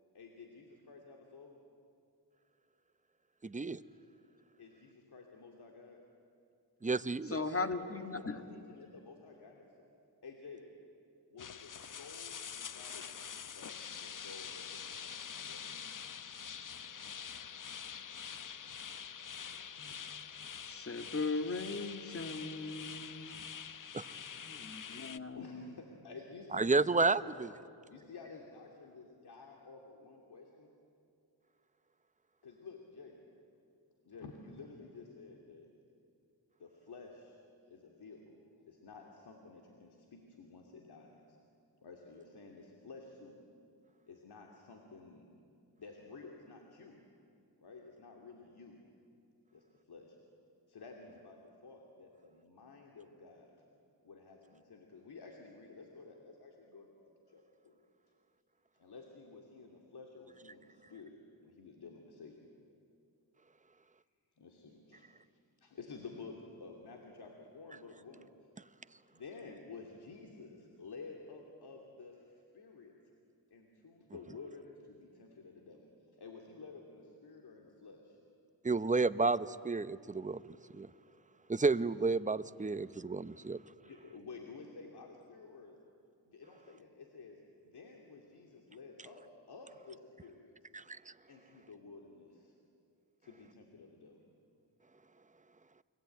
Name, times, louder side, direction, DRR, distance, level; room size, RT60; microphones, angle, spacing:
voice 1, 0.1-1.6 4.6-6.0 7.9-9.7 10.2-10.7 11.3-15.9 19.8-19.9 25.4-27.3 27.9-30.7 32.4-33.2 34.0-35.7 36.6-41.2 41.8-43.4 44.1-45.3 45.8-47.0 47.6-48.9 49.5-50.2 50.7-53.6 54.0-57.8 58.8-62.4 64.4-65.1 65.6-68.3 69.1-72.9 73.5-78.2 82.6-82.7 83.9-85.8 86.2-87.4 87.6-90.5 91.3-92.5 93.2-94.2, left 4 dB, 75° left, 1 dB, 2.8 m, -52 dB
voice 2, 3.4-3.8 6.8-7.4 26.5-27.2 78.6-80.9 81.5-83.6 90.7-91.0, right 3 dB, 20° right, 13 dB, 0.8 m, -31 dB
voice 3, 7.3-8.7 20.6-23.5 24.5-25.7, left 3 dB, 35° left, 7 dB, 2.1 m, -38 dB
sound 1, 11.4-25.2, left 7 dB, 50° left, 0.9 m, -46 dB
29.5 x 22.0 x 9.3 m, 2.4 s
cardioid pair, 65°, 39 cm